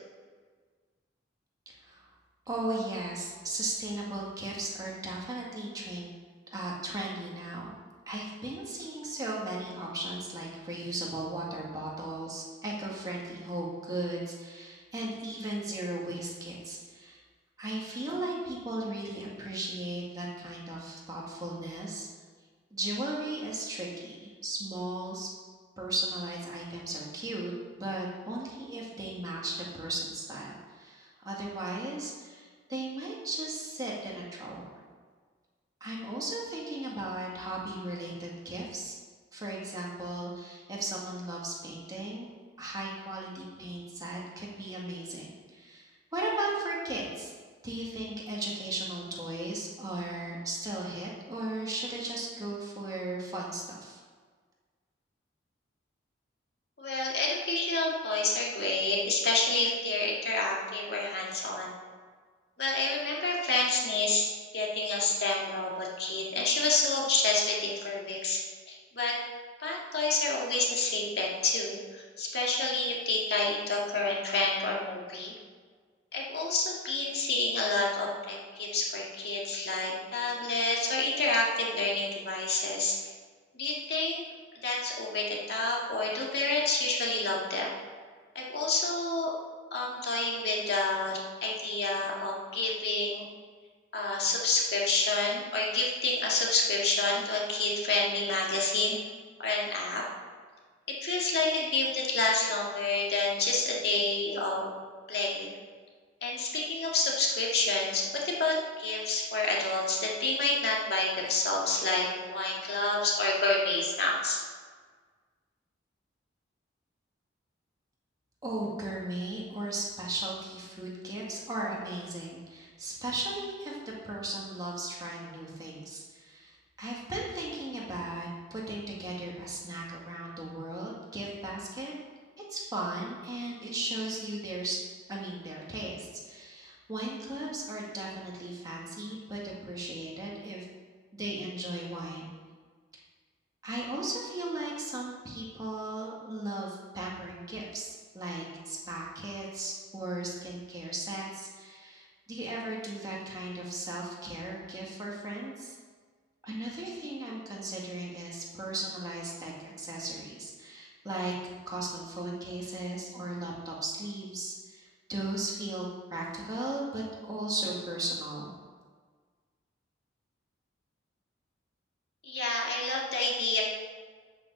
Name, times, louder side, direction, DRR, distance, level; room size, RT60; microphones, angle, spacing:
voice 1, 1.7-2.1 2.5-6.1 6.5-7.7 8.1-17.2 17.6-22.1 22.7-25.3 25.8-34.6 35.8-39.0 39.3-42.3 42.6-47.3 47.6-54.0 118.4-123.8 124.0-131.9 132.5-134.8 135.1-140.7 141.1-142.3 143.6-155.8 156.4-161.3 161.7-168.5, right 2 dB, 20° right, -3 dB, 2.1 m, -37 dB
voice 2, 56.8-61.7 62.6-69.2 69.6-75.3 76.1-83.0 83.5-84.2 84.6-87.7 88.3-89.3 89.7-93.3 93.9-99.0 99.4-100.1 100.9-104.7 105.1-105.5 106.2-114.4 172.2-173.6, left 3 dB, 60° left, -3 dB, 2.3 m, -29 dB
9.2 x 8.4 x 6.7 m, 1.5 s
head